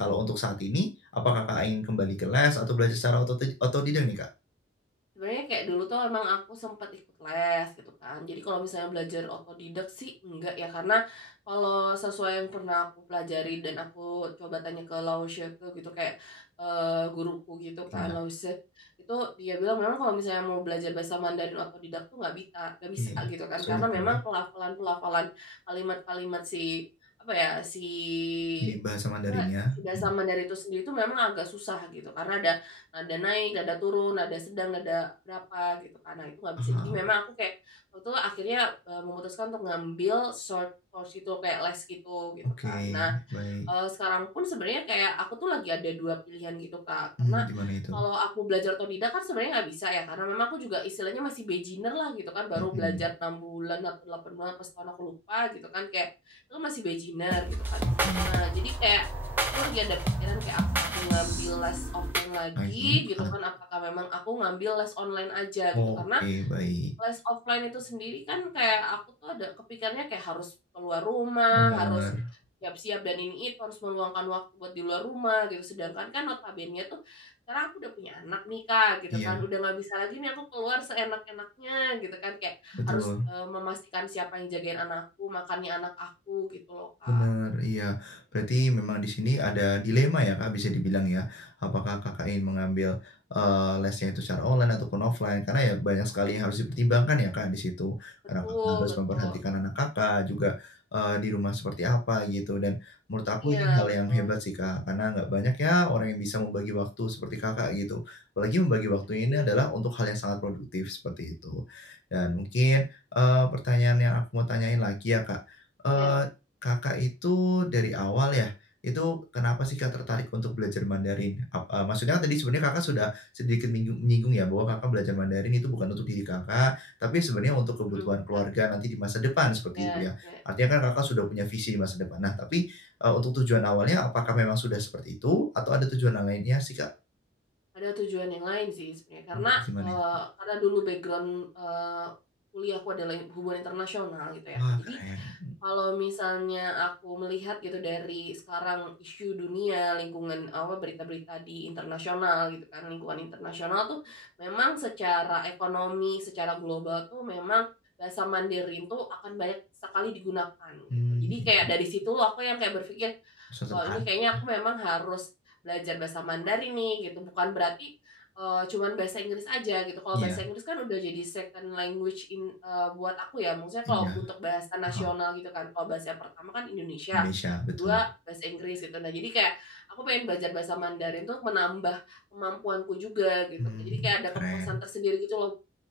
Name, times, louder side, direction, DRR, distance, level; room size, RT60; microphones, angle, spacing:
voice 1, 0.0-4.3 17.9-18.1 23.0-23.3 23.7-24.1 28.6-30.1 36.6-37.0 42.6-43.7 47.2-48.0 52.6-53.0 57.8-58.4 62.6-63.3 65.7-66.9 71.5-72.2 79.1-79.4 82.7-83.3 87.1-112.9 113.1-115.4 115.8-116.3 116.6-118.5 118.8-136.9 139.3-139.4 139.7-139.9 144.5-145.5 160.9-161.5 163.6-164.0 170.1-170.4 173.9-174.2 174.9-175.1 177.1-178.0 183.6-184.1 184.4-184.8, left 1 dB, 70° left, 4 dB, 0.7 m, -28 dB
voice 2, 5.2-6.9 7.2-7.7 8.0-26.8 27.2-28.7 29.3-29.4 29.8-37.8 38.0-40.7 40.9-57.8 58.2-59.0 59.4-66.4 67.0-69.5 69.8-72.0 72.6-87.2 98.4-99.4 103.4-104.3 109.3-109.4 115.9-116.2 127.9-128.4 129.8-130.4 137.7-142.1 142.5-157.6 158.0-159.6 159.9-163.1 163.4-165.3 165.6-177.3 177.7-185.5, left 2 dB, 30° left, -1 dB, 0.7 m, -31 dB
sound 1, 57.3-62.4, right 1 dB, 10° right, 0.3 m, -30 dB
4.2 x 2.4 x 2.6 m, 0.26 s
head